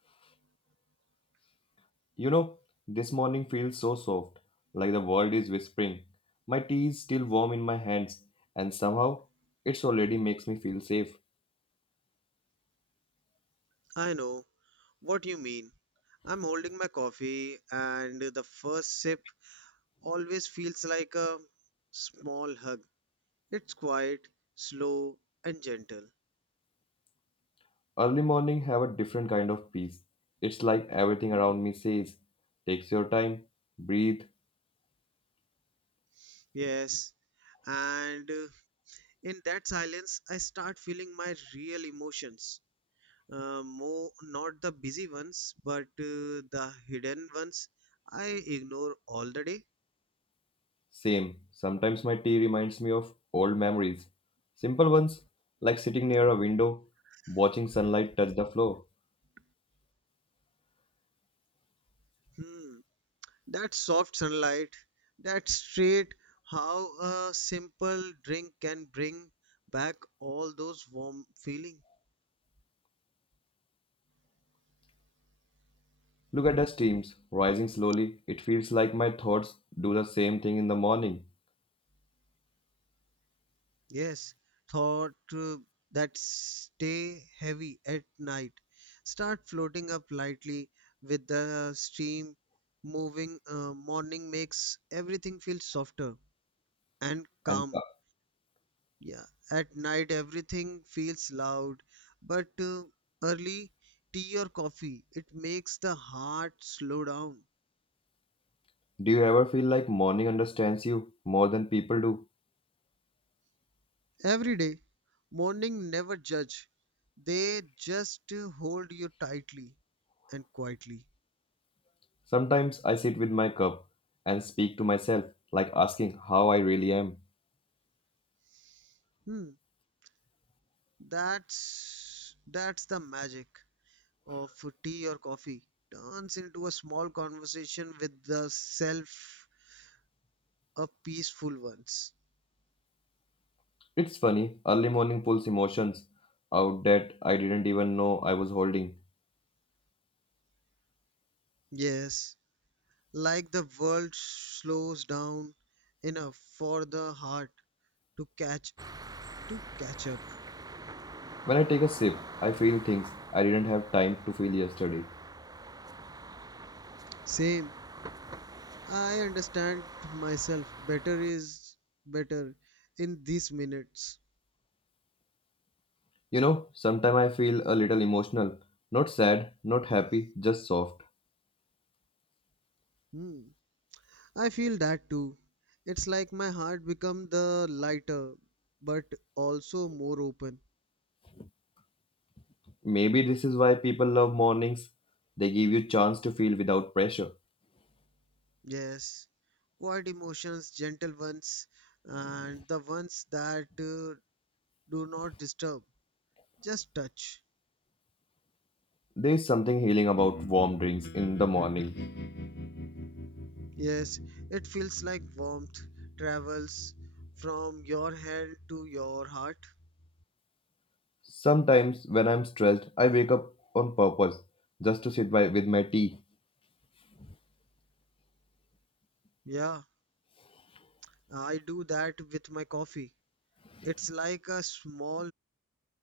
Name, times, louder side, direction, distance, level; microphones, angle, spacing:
voice 1, 2.2-2.6 2.9-4.3 4.7-6.0 6.5-8.2 8.6-9.2 9.7-11.1 28.0-29.9 30.4-32.1 32.7-33.4 33.8-34.2 51.0-51.3 51.6-54.0 54.6-55.2 55.6-56.8 57.3-58.8 76.3-81.2 97.5-97.8 109.0-112.2 122.3-123.8 124.3-127.2 144.0-146.0 146.5-148.9 161.5-165.1 176.3-178.6 178.9-180.9 192.8-194.8 195.4-197.3 209.2-211.9 221.4-224.4 224.8-226.2, left 2 dB, 25° left, 1.0 m, -27 dB
voice 2, 14.0-14.4 15.0-15.7 16.2-19.2 19.4-19.7 20.0-21.5 21.9-22.8 23.5-24.2 24.6-25.2 25.4-26.1 36.2-37.1 37.5-38.5 38.9-42.6 43.3-47.7 48.1-49.6 57.2-57.3 62.4-62.8 63.5-64.8 65.2-66.1 66.5-69.3 69.7-70.0 70.2-71.8 83.9-84.3 84.7-85.6 85.9-88.5 88.8-90.7 91.0-92.3 92.8-96.2 97.0-97.8 99.0-101.8 102.2-102.9 103.2-103.7 104.1-107.4 114.2-114.8 115.3-116.6 117.3-119.7 120.3-121.0 129.3-129.5 131.0-133.4 134.3-135.6 135.9-139.4 139.7-139.9 140.8-142.1 151.7-152.3 153.1-155.5 156.0-157.5 158.2-158.6 159.5-160.2 167.3-167.7 168.9-171.7 172.1-172.5 173.0-174.2 183.1-183.5 184.1-185.4 185.9-188.4 188.8-189.1 189.4-190.6 198.6-199.2 199.8-201.6 202.0-204.2 204.9-205.8 206.6-207.4 213.8-214.2 214.5-215.8 216.2-216.9 217.4-219.5 229.5-229.8 231.3-233.1 233.8-235.3, right 3 dB, 55° right, 3.9 m, -34 dB
sound 1, 158.8-171.3, right 2 dB, 15° right, 4.4 m, -45 dB
sound 2, 210.1-220.2, left 1 dB, 50° left, 4.7 m, -44 dB
head